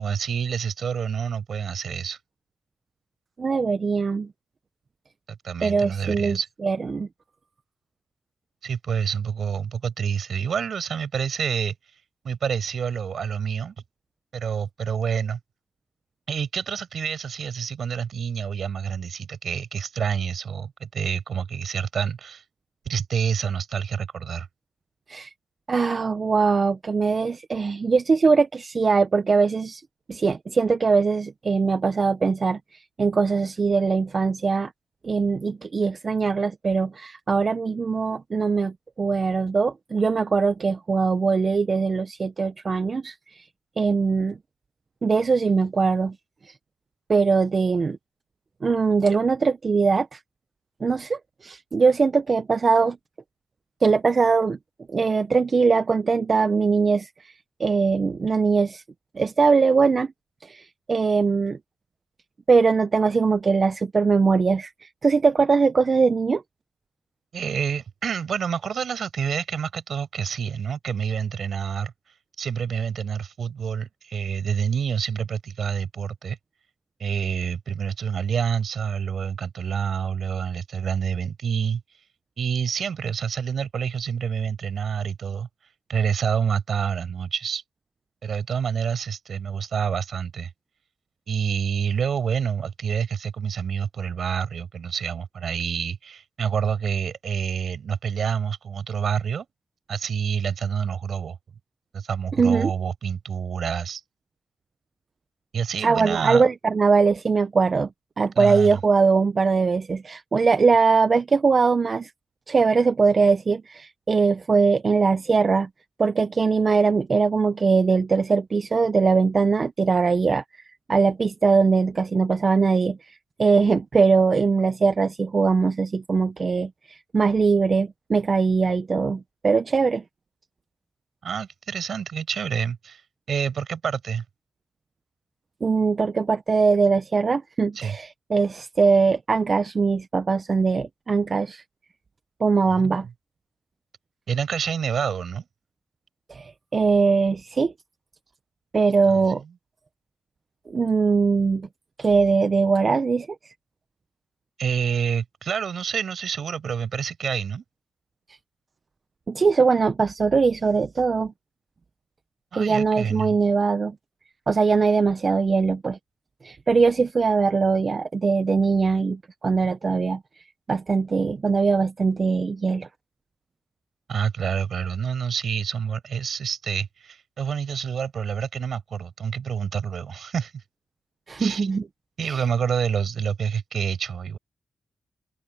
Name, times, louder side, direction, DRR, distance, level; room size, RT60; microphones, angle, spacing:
voice 1, 0.0-2.2 5.3-6.5 8.6-11.7 12.2-13.7 14.3-15.4 16.3-22.4 22.9-24.5 67.3-71.9 72.4-76.4 77.0-81.8 82.4-85.5 85.9-87.6 88.2-90.5 91.3-99.5 99.9-101.4 101.9-104.0 105.5-106.4 108.4-108.8 131.2-133.0 133.3-134.2 137.7-138.0 142.7-142.9 144.3-145.4 154.6-157.6 162.5-163.4 174.1-180.5 181.4-181.7 182.2-184.4, right 7 dB, 70° right, 7.6 m, -27 dB
voice 2, 3.4-4.3 5.6-6.4 6.6-7.1 25.1-25.3 25.7-29.8 30.1-34.7 35.0-43.5 43.8-44.4 45.0-46.1 46.4-46.5 47.1-48.0 48.6-50.2 50.8-53.0 53.8-54.6 54.9-58.8 59.1-60.1 60.4-61.6 62.5-66.4 102.4-102.7 105.8-107.9 108.2-112.1 112.5-115.7 116.0-120.4 120.9-130.0 135.6-141.6 142.4-143.1 146.3-147.7 148.7-149.4 150.7-151.7 152.0-153.5 158.3-158.4 159.3-161.3 162.5-163.9 164.5-166.0 166.4-170.2 170.7-172.9 181.3-181.9 182.2-182.5, right 4 dB, 45° right, 0.6 m, -21 dB
open air
wide cardioid pair, 105°, 0 cm